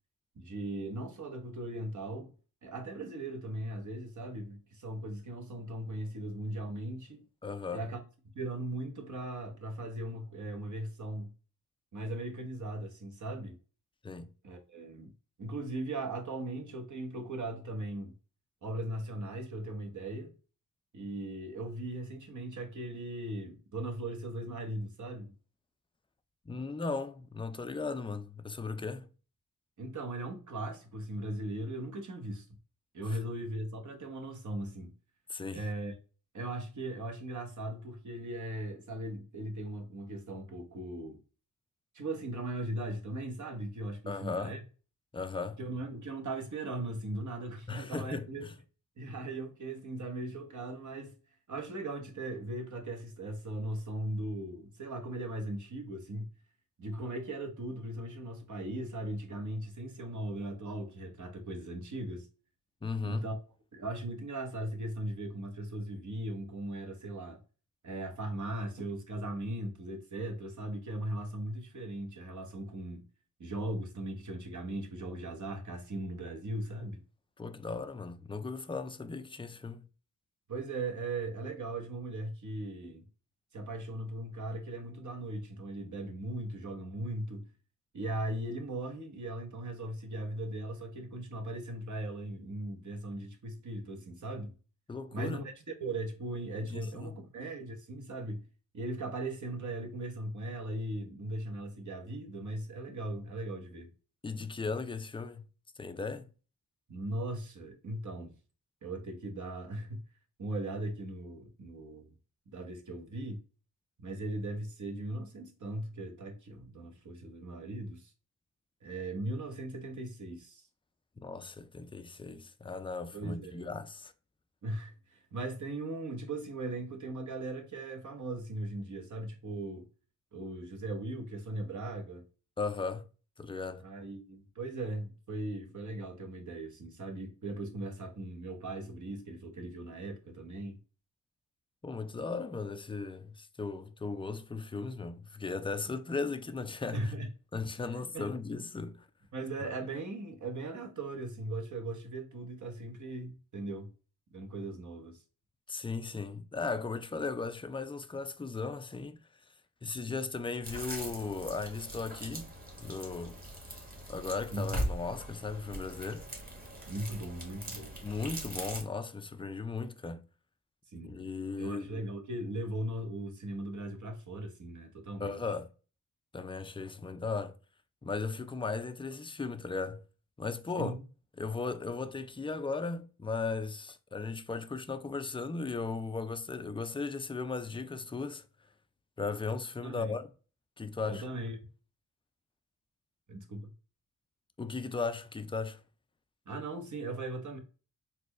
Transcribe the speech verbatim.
de não só da cultura oriental, é, até brasileiro também, às vezes, sabe? Que são coisas que não são tão conhecidas mundialmente e Aham. acabam se inspirando muito para para fazer uma, é, uma versão mais americanizada, assim, sabe? Sim. Inclusive, a- atualmente eu tenho procurado também obras nacionais, para eu ter uma ideia, e eu vi recentemente aquele Dona Flor e seus dois maridos, sabe? Não, não tô ligado, mano. É sobre o quê? Então, ele é um clássico, assim, brasileiro, e eu nunca tinha visto. Eu resolvi ver só para ter uma noção, assim. Sim. Eu acho que eu acho engraçado porque ele é, sabe, ele, ele tem uma, uma questão um pouco, tipo assim, para maior de idade também, sabe? Que eu acho que o filme já Aham. é, que Aham. eu não, que eu não tava esperando, assim, do nada começava a ver. E aí eu fiquei, assim, sabe, meio chocado, mas eu acho legal a gente ter, ver para ter essa, essa noção do, sei lá, como ele é mais antigo, assim, de como é que era tudo, principalmente no nosso país, sabe? Antigamente, sem ser uma obra atual que retrata coisas antigas. Uhum. Então, eu acho muito engraçado essa questão de ver como as pessoas viviam, como era, sei lá, é, a farmácia, os casamentos, etcétera. Sabe? Que é uma relação muito diferente, a relação com jogos também que tinha antigamente, com jogos de azar, cassino no Brasil, sabe? Pô, que da hora, mano. Nunca ouvi falar, não sabia que tinha esse filme. Pois é, é, é legal é de uma mulher que se apaixona por um cara que ele é muito da noite, então ele bebe muito, joga muito, e aí ele morre e ela então resolve seguir a vida dela, só que ele continua aparecendo pra ela em, em versão de tipo espírito, assim, sabe? Que Mas loucura. não é de terror, é tipo, é, de Sim, um, é uma sim. comédia, assim, sabe? E ele fica aparecendo pra ela e conversando com ela e não deixando ela seguir a vida, mas é legal, é legal de ver. E de que ano que é esse filme? Você tem ideia? Nossa, então, eu vou ter que dar uma olhada aqui no, no, da vez que eu vi, mas ele deve ser de mil e novecentos e novecentos e tanto, que ele tá aqui, ó, Dona Flor e dos Maridos, é mil novecentos e setenta e seis. Nossa, setenta e seis. Ah, não, filme Pois é. antigaço. Mas tem um, tipo assim, o elenco tem uma galera que é famosa, assim, hoje em dia, sabe? Tipo, o José Wilker, Sônia Braga. Aham, tô ligado. Aí, pois é, foi, foi legal ter uma ideia, assim, sabe? Depois conversar com meu pai sobre isso, que ele falou que ele viu na época também. Pô, muito da hora, mano, esse, esse teu, teu gosto por filmes, meu. Fiquei até surpreso aqui, não tinha, não tinha noção disso. Mas é, é bem, é bem aleatório, assim, gosto, eu gosto de ver tudo e tá sempre, entendeu? Vendo coisas novas. Sim, sim. Ah, como eu te falei, eu gosto de ver mais uns clássicosão, assim. Esses dias também vi o Ainda Estou Aqui, do... Agora, que tava no Oscar, sabe, o filme brasileiro. Muito bom, muito bom. Muito bom, nossa, me surpreendi muito, cara. Sim. Eu acho E... legal que levou no- o cinema do Brasil pra fora, assim, né? Totalmente. Aham, também achei isso muito da hora. Mas eu fico mais entre esses filmes, tá ligado? Mas, pô, Sim. eu vou, eu vou ter que ir agora, mas a gente pode continuar conversando e eu vou gostar, eu gostaria de receber umas dicas tuas pra ver uns filmes da hora. Também. O que que tu Eu acha? também. Desculpa. O que que tu acha? O que que tu acha? Ah, não, sim, eu falei, eu também.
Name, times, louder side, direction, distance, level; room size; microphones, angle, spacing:
voice 1, 0.4-2.3 2.6-7.2 7.7-8.0 8.3-11.3 11.9-13.6 14.4-15.1 15.4-18.1 18.6-20.3 20.9-25.3 29.8-32.4 32.9-34.9 35.5-35.9 36.3-41.2 41.9-44.6 45.6-48.4 49.0-51.1 51.5-56.3 56.8-62.3 63.0-63.4 63.7-67.4 67.8-73.0 73.4-77.0 80.5-83.0 83.5-87.4 87.9-94.5 95.1-98.4 98.7-103.9 106.9-108.3 108.8-110.0 110.4-112.1 112.5-113.4 114.0-118.1 118.8-120.7 123.1-123.7 124.6-129.9 130.3-132.2 133.8-140.8 146.9-147.3 148.1-148.3 149.3-153.9 154.3-155.2 164.5-164.8 166.9-167.9 170.9-171.1 171.6-175.4 180.8-181.0 189.8-190.1 191.1-191.6 193.3-193.7 196.5-197.6, right 1 dB, 55° right, 1.0 m, -38 dB
voice 2, 7.4-7.8 14.0-14.3 26.5-29.1 33.1-33.2 35.3-35.7 44.1-44.5 45.1-45.6 47.7-48.5 62.8-63.3 77.4-79.9 94.9-95.4 96.7-97.2 104.2-105.4 105.8-106.3 121.2-124.1 132.6-133.1 133.4-133.9 141.8-147.0 147.5-149.1 155.7-159.2 159.8-162.5 162.8-163.4 164.1-166.3 168.0-170.2 171.0-172.0 175.2-175.7 176.3-177.6 178.0-180.0 180.4-181.0 181.4-188.5 189.2-190.3 190.8-191.2 194.6-195.8, left 4 dB, 15° left, 0.4 m, -37 dB
sound 1, 160.6-168.8, right 1 dB, 25° right, 1.5 m, -41 dB
4.1 x 2.2 x 3.0 m
cardioid pair, 60°, 36 cm